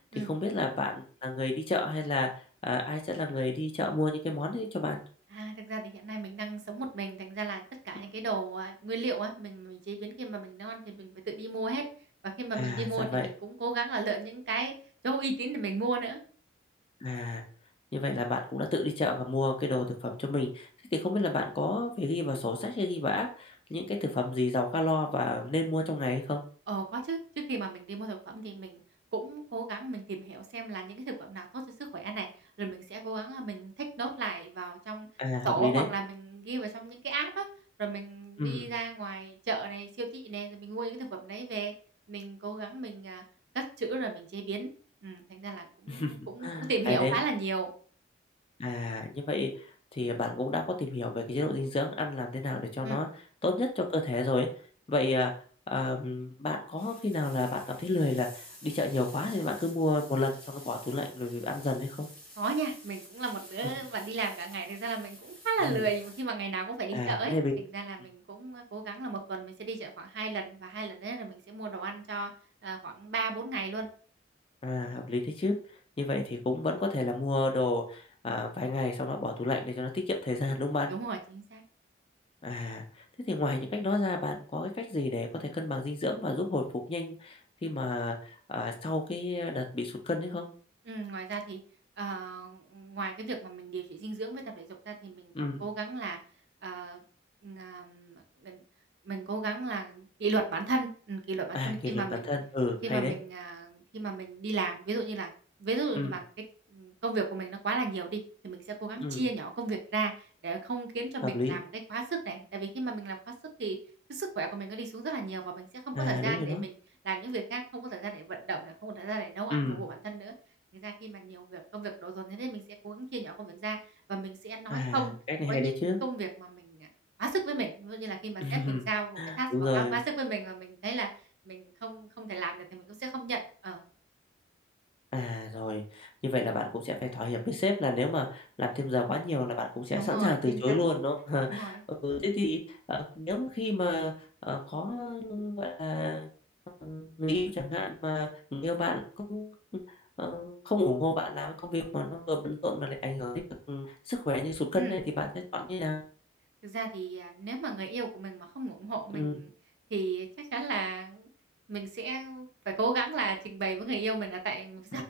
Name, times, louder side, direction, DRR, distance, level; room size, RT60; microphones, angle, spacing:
voice 1, 0.2-2.3 2.6-5.0 12.5-13.3 17.0-17.4 17.9-26.4 35.2-35.9 38.4-38.7 45.9-46.1 46.4-47.2 48.6-49.5 49.9-53.1 53.4-54.5 54.9-55.3 55.7-62.1 65.7-65.8 66.9-67.6 74.6-75.5 76.0-80.9 82.4-82.8 83.3-90.5 95.3-95.6 101.5-103.2 106.0-106.1 109.0-109.2 111.2-111.6 115.9-116.6 119.5-119.8 124.7-126.0 128.4-128.8 129.2-129.9 135.1-144.1 144.5-146.3 146.8-149.8 150.2-156.0 159.1-159.3 164.9-165.0, left 2 dB, 30° left, 4 dB, 0.4 m, -31 dB
voice 2, 5.3-11.8 12.2-14.7 15.0-16.2 26.7-28.8 29.1-32.3 32.6-35.1 35.4-37.5 37.8-41.7 42.1-43.2 43.5-44.7 45.0-47.7 52.8-53.0 62.4-72.3 72.6-73.9 80.9-81.6 90.9-91.6 92.0-96.2 96.6-97.0 97.4-98.6 99.0-102.3 102.8-105.3 105.6-106.2 106.7-110.1 110.4-113.2 113.6-113.8 114.1-116.8 117.0-120.3 120.7-123.8 124.1-125.1 125.5-126.9 127.2-129.5 129.7-131.1 131.5-133.8 139.9-140.9 141.5-141.8 154.8-155.0 156.6-159.5 159.9-161.3 161.7-165.0, right 3 dB, 60° right, 5 dB, 0.5 m, -35 dB
sound 1, 56.8-66.2, left 1 dB, 5° left, 0.7 m, -51 dB
2.6 x 2.6 x 2.4 m, 0.43 s
head